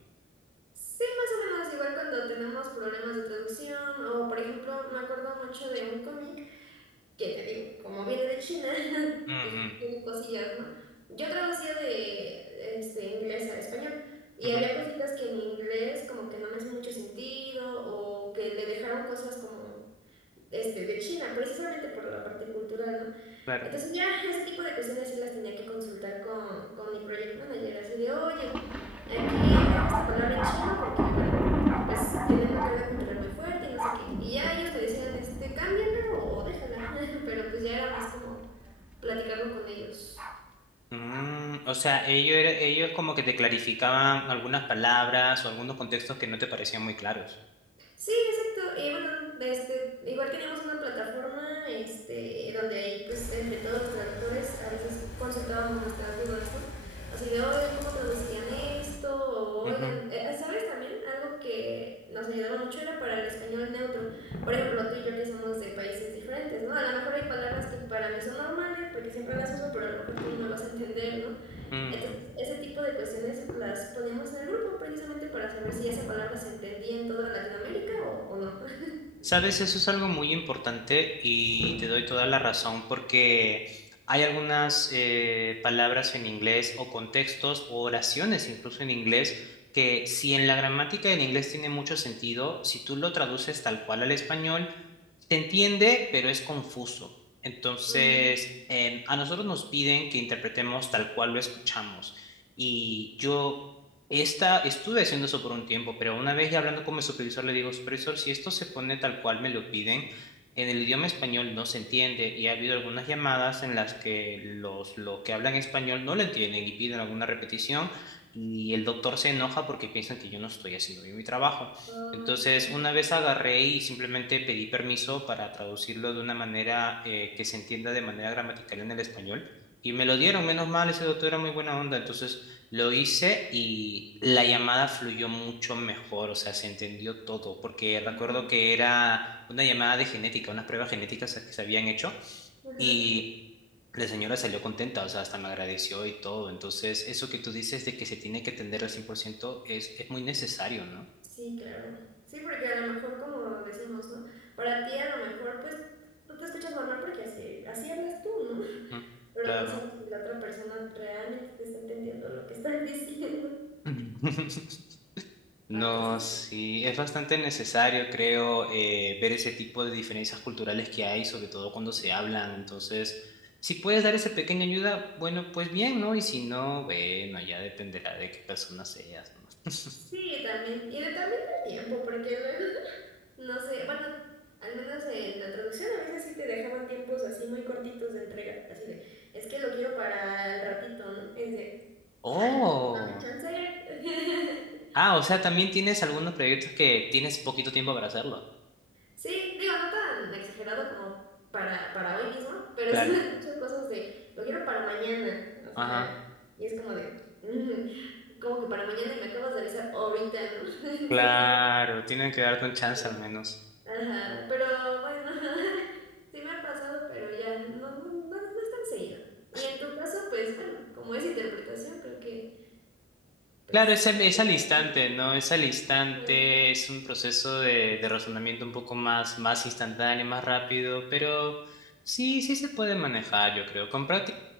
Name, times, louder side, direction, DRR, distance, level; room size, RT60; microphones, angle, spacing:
voice 1, 1.0-6.8 7.2-19.8 20.5-28.8 29.1-31.4 31.9-38.4 39.0-40.2 47.8-79.0 97.9-98.2 121.9-122.7 130.3-130.4 138.0-138.4 142.6-143.0 151.4-152.0 152.3-155.8 156.3-159.1 159.3-163.6 165.7-166.2 171.9-172.1 180.1-183.0 183.4-184.2 184.6-191.7 192.3-192.6 192.9-194.6 199.2-201.1 201.5-206.1 206.6-207.1 207.4-208.1 208.4-211.5 213.0-213.1 213.9-216.0 216.3-219.2 219.5-222.4 223.7-223.8 224.7-224.9 226.2-226.4, right 1 dB, 30° right, 0 dB, 2.9 m, -34 dB
voice 2, 9.3-9.7 23.5-23.7 40.9-47.4 59.6-60.0 71.7-72.1 79.2-83.8 84.1-94.7 95.3-97.1 97.4-103.5 104.1-121.9 122.3-129.4 129.8-139.2 139.5-142.5 142.8-143.2 143.9-151.0 158.9-159.0 159.5-159.8 163.9-164.6 165.7-173.3 173.6-179.2 179.6-180.0 192.2-193.2 194.9-198.4 202.9-203.1 205.8-206.1 211.1-213.6 219.5-219.7 223.7-234.3, left 2 dB, 20° left, 7 dB, 0.8 m, -28 dB
Thunder, 28.4-38.3 39.1-39.2 40.2-40.3 41.1-41.3, equal, 5° right, 1.1 m, -30 dB
sound 1, 53.1-59.0, left 1 dB, 80° left, 3.0 m, -40 dB
sound 2, 63.0-82.8, left 1 dB, 45° left, 2.2 m, -45 dB
17.0 x 14.0 x 5.2 m, 0.95 s
head